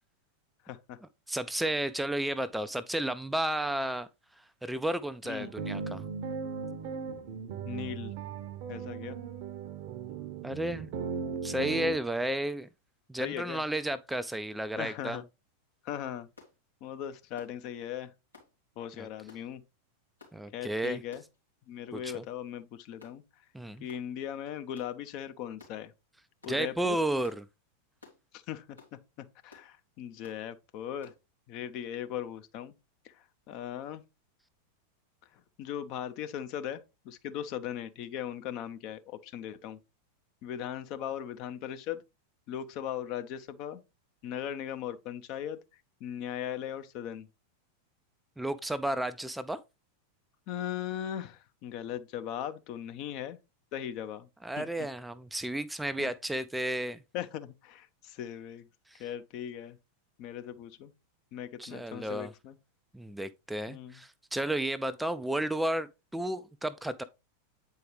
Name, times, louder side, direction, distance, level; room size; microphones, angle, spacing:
voice 1, 0.6-1.0 5.2-5.5 7.7-8.1 8.7-9.2 13.2-13.6 14.7-15.2 15.8-16.3 16.8-18.1 18.8-19.6 20.5-21.2 21.7-23.2 23.8-25.9 26.4-27.0 28.3-31.1 31.5-32.7 33.0-33.1 33.5-34.0 35.6-39.8 40.4-42.0 42.5-43.8 44.2-45.6 46.0-47.3 50.5-53.4 53.7-54.3 54.6-54.7 56.0-56.1 57.1-58.7 59.0-59.8 60.2-60.9 61.3-62.6 63.7-64.0, left 10 dB, 40° left, 0.7 m, -38 dB
voice 2, 1.3-4.1 4.6-6.0 10.4-10.9 11.4-12.7 13.1-15.2 19.0-19.1 20.3-21.0 21.9-22.2 23.5-23.9 26.5-27.5 48.4-49.6 54.4-57.0 58.9-59.0 61.6-62.3 62.9-67.0, right 1 dB, 5° right, 0.4 m, -32 dB
sound 1, 5.4-12.0, right 6 dB, 45° right, 0.8 m, -37 dB
sound 2, 16.4-16.6 17.4-17.6 18.3-18.5 19.3-19.5 20.2-20.4 21.1-21.4 22.1-22.3 23.0-23.2 23.9-24.1 24.7-24.9 25.6-25.8 26.4-26.6 27.2-27.4 28.0-28.2 28.8-29.0 29.5-29.7 30.2-30.4 31.0-31.2, left 4 dB, 85° left, 2.6 m, -54 dB
8.5 x 4.6 x 3.2 m
figure-of-eight pair, 90°, 0 cm